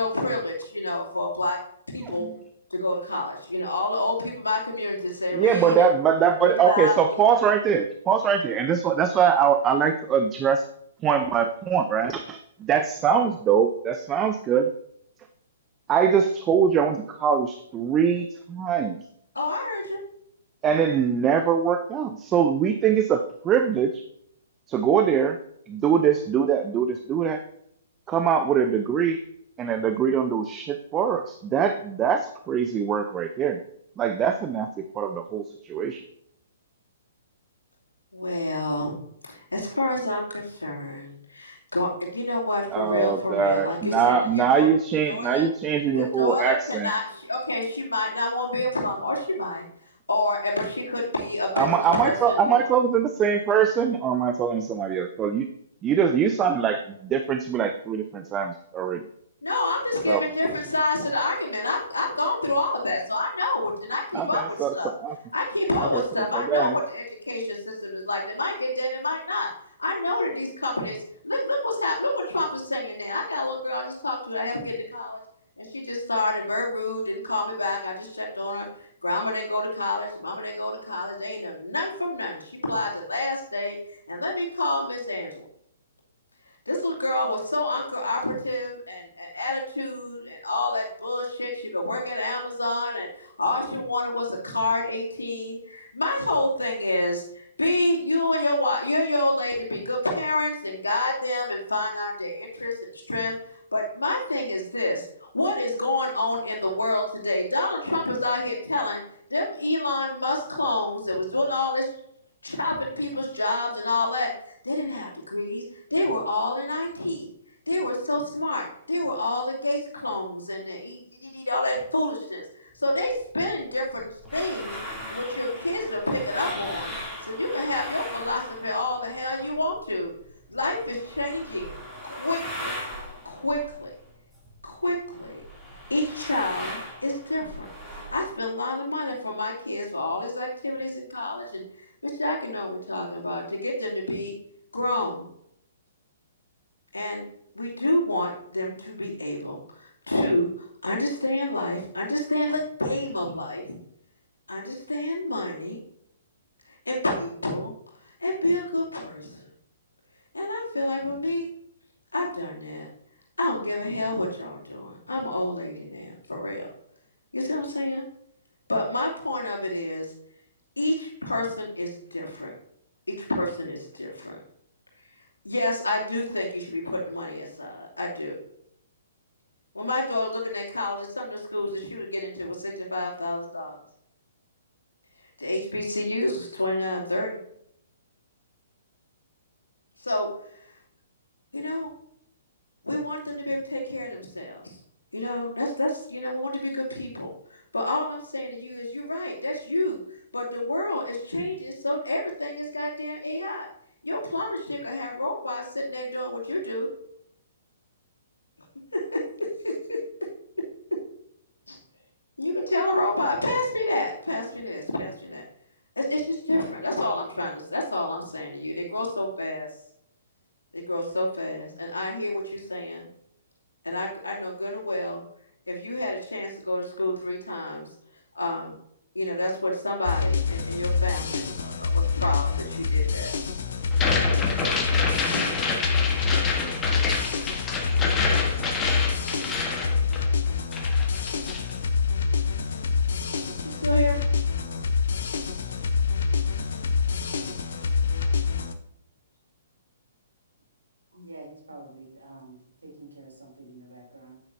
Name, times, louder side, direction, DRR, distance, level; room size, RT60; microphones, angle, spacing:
voice 1, 0.0-1.6 1.9-2.3 2.7-5.9 6.4-7.2 19.3-20.0 38.1-38.9 39.2-44.7 45.1-45.5 45.9-49.7 50.1-52.7 59.4-64.9 65.3-69.5 69.8-75.2 75.6-85.4 86.7-109.0 109.3-111.9 112.4-115.6 115.9-117.3 117.7-124.8 125.1-126.9 127.3-130.1 130.5-131.8 132.0-132.8 133.2-133.9 134.6-135.4 135.9-144.4 144.7-145.3 146.9-147.2 147.5-153.7 154.5-155.8 156.7-157.7 158.1-159.5 160.3-161.5 162.1-162.9 163.4-166.7 167.3-168.1 168.7-170.1 170.8-172.5 173.1-174.4 175.4-178.4 179.7-183.8 185.4-187.4 190.0-190.3 191.5-191.9 192.8-194.8 195.1-200.0 200.3-203.7 204.0-206.9 208.9-210.3 210.6-210.7 210.9-211.0 211.7-211.8 212.4-215.4 216.0-219.7 220.7-223.1 223.8-225.3 225.7-227.9 228.3-228.8 229.1-233.3 243.6-244.2, left 1 dB, 75° left, -2 dB, 2.7 m, -28 dB
voice 2, 2.0-2.3 5.3-10.7 11.0-14.7 15.9-19.0 20.6-24.0 24.7-25.4 25.7-27.4 28.1-29.2 29.6-33.6 34.0-36.0 42.7-46.9 51.5-55.5 55.8-59.1 60.1-60.2 64.1-65.2 65.9-66.0 66.3-66.7, right 7 dB, 20° right, 8 dB, 0.5 m, -23 dB
sound 1, 123.1-129.8 130.0-134.7 134.9-138.4, equal, ahead, 2.8 m, -39 dB
sound 2, 230.1-248.7, left 5 dB, 55° left, 0.8 m, -26 dB
sound 3, 233.9-240.5 240.7-241.7, left 4 dB, 15° left, 1.4 m, -28 dB
voice 3, 251.1-254.4, right 2 dB, 70° right, 0 dB, 3.4 m, -46 dB
9.1 x 8.9 x 2.7 m, 0.71 s
figure-of-eight pair, 120°, 0 cm